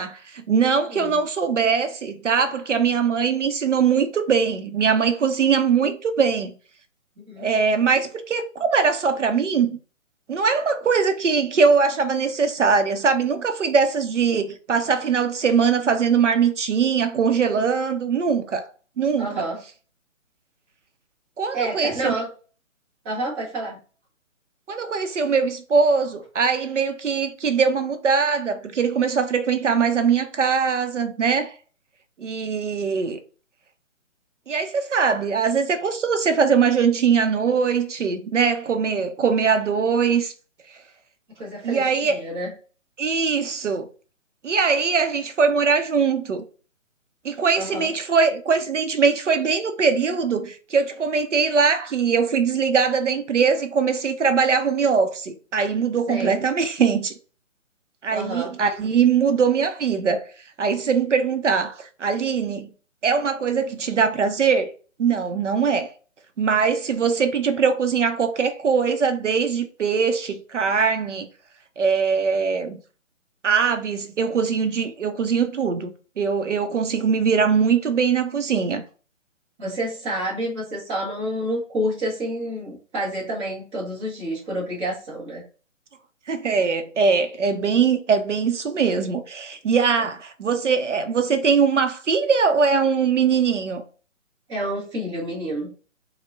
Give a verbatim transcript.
Não que eu não soubesse, tá? Porque a minha mãe me ensinou muito bem. Minha mãe cozinha muito bem. É, mas porque, como era só para mim, não era uma coisa que, que eu achava necessária, sabe? Nunca fui dessas de passar final de semana fazendo marmitinha, congelando. Nunca, nunca. Uhum. Quando é, eu conheci... Não. Uhum, pode falar. Quando eu conheci o meu esposo, aí meio que, que deu uma mudada, porque ele começou a frequentar mais a minha casa, né? E, e aí você sabe, às vezes é gostoso você fazer uma jantinha à noite, né? Comer, comer a dois. Uma coisa fresquinha, e aí, né? Isso. E aí a gente foi morar junto. E coincidentemente, uhum. foi, coincidentemente foi bem no período que eu te comentei lá que eu fui desligada da empresa e comecei a trabalhar home office. Aí mudou Sei. completamente. Aí, uhum. aí mudou minha vida. Aí se você me perguntar, Aline, é uma coisa que te dá prazer? Não, não é. Mas se você pedir para eu cozinhar qualquer coisa, desde peixe, carne, é, aves, eu cozinho, de, eu cozinho tudo. Eu, eu consigo me virar muito bem na cozinha. Você sabe, você só não, não curte, assim, fazer também todos os dias, por obrigação, né? É, é, é, bem, é bem isso mesmo. E a, você, você tem uma filha ou é um menininho? É um filho, menino.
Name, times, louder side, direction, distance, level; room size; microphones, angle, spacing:
voice 1, 0.0-6.6 7.4-9.8 10.3-18.7 19.0-19.4 21.4-22.1 24.7-31.5 32.2-33.2 34.5-40.3 41.6-42.2 43.0-43.9 44.4-46.4 47.2-57.1 58.0-60.2 60.6-62.7 63.0-64.7 65.0-65.9 66.4-71.3 71.8-72.8 73.4-78.8 86.3-93.8, right 5 dB, 65° right, 0.6 m, -21 dB
voice 2, 7.2-7.5 19.2-19.6 21.5-22.3 23.0-23.8 41.3-42.5 47.6-47.9 56.1-56.4 58.1-58.6 79.6-85.4 90.0-90.1 94.5-95.7, right 1 dB, 10° right, 0.7 m, -29 dB
4.9 x 2.1 x 2.3 m
figure-of-eight pair, 140°, 39 cm